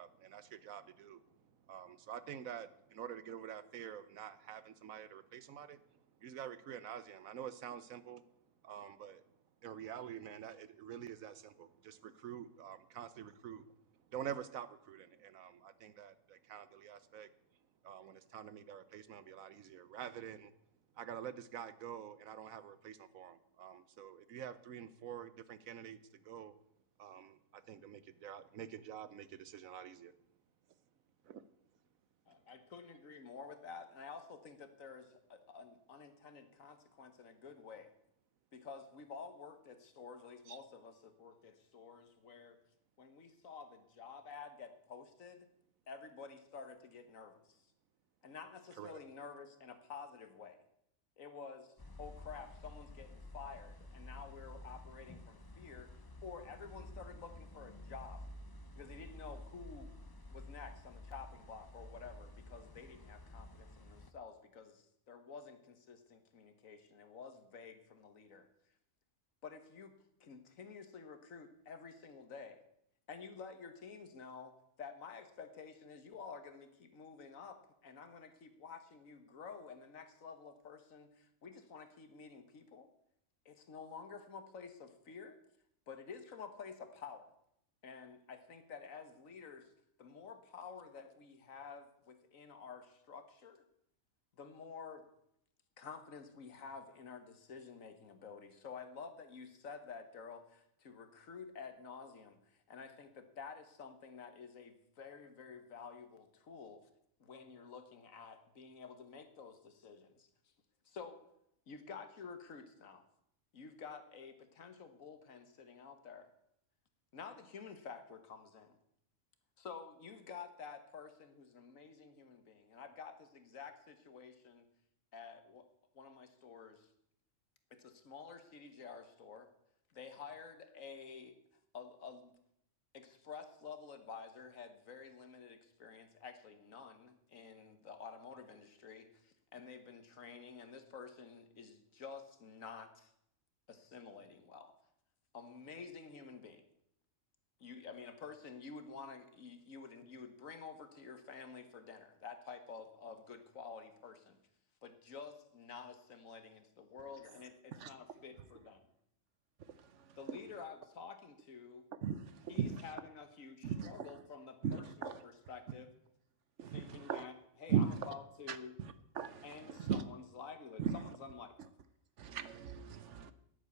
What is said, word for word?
and that's your job to do. Um, so I think that in order to get over that fear of not having somebody to replace somebody, you just got to recruit ad nauseum. I know it sounds simple, um, but in reality, man, that, it really is that simple. Just recruit, um, constantly recruit. Don't ever stop recruiting. And um, I think that the accountability aspect, uh, when it's time to make that replacement, will be a lot easier, rather than I got to let this guy go and I don't have a replacement for him. Um, so if you have three and four different candidates to go, um, I think to make it make your job, make your decision a lot easier. I couldn't agree more with that. And I also think that there's a, an unintended consequence in a good way, because we've all worked at stores, at least most of us have worked at stores, where when we saw the job ad get posted, everybody started to get nervous. And not necessarily Correct. nervous in a positive way. It was, oh crap, someone's getting fired. And now we're operating from fear. Or everyone started looking for a job because they didn't know who was next on the chopping block or whatever, because they didn't have confidence in themselves, because there wasn't consistent communication. It was vague from the leader. But if you continuously recruit every single day, and you let your teams know that my expectation is you all are going to be keep moving up, and I'm going to keep watching you grow, and the next level of person, we just want to keep meeting people. It's no longer from a place of fear, but it is from a place of power. And I think that as leaders, the more power that we have within our structure, the more confidence we have in our decision-making ability. So I love that you said that, Daryl, to recruit ad nauseum. And I think that that is something that is a very, very valuable tool when you're looking at being able to make those decisions. So you've got your recruits now. You've got a potential bullpen sitting out there. Now the human factor comes in. So you've got that person who's an amazing human being. And I've got this exact situation at one of my stores. It's a smaller C D J R store. They hired a, a, a express level advisor, had very limited experience, actually none in the automotive industry. And they've been training, and this person is just not assimilating well. Amazing human being. You, I mean, a person you would want to, you, you would you would bring over to your family for dinner. That type of, of good quality person, but just not assimilating into the world, and it, it's not a fit for them. The leader I was talking to, he's having a huge struggle from the personal perspective, thinking that, hey, I'm about to end someone's livelihood. Someone's unliked.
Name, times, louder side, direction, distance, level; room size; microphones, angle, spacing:
voice 1, 0.0-8.2 8.6-9.2 9.6-13.7 14.0-17.3 17.8-20.5 20.9-26.5 27.0-30.1 31.2-31.4 48.8-49.0, right 9 dB, 90° right, 1.2 m, -48 dB
voice 2, 32.3-37.9 38.5-42.6 43.0-45.5 45.9-47.6 48.2-50.6 51.2-55.9 56.2-58.2 58.8-60.0 60.3-68.5 69.4-69.9 70.2-72.6 73.1-81.1 81.4-82.9 83.5-85.4 85.9-87.3 87.8-89.7 90.0-93.6 94.4-95.1 95.8-106.8 107.2-110.3 110.9-111.3 111.7-113.1 113.5-116.3 117.1-118.8 119.6-124.7 125.1-125.7 125.9-126.9 127.7-129.5 129.9-131.4 131.7-132.3 132.9-143.1 143.7-144.7 145.3-146.7 147.6-154.4 154.8-158.8 160.2-161.9 162.5-165.9 166.7-168.7 169.4-171.6, left 5 dB, 80° left, 1.7 m, -51 dB
sound 1, 51.8-64.1, left 1 dB, 20° left, 0.6 m, -52 dB
voice 3, 162.0-162.8 163.6-164.1 164.6-165.1 166.6-167.2 167.7-167.9 168.5-168.6 169.2-170.0 170.8-171.0 172.2-173.3, right 7 dB, 65° right, 1.1 m, -36 dB
10.5 x 9.1 x 8.2 m
omnidirectional pair, 1.4 m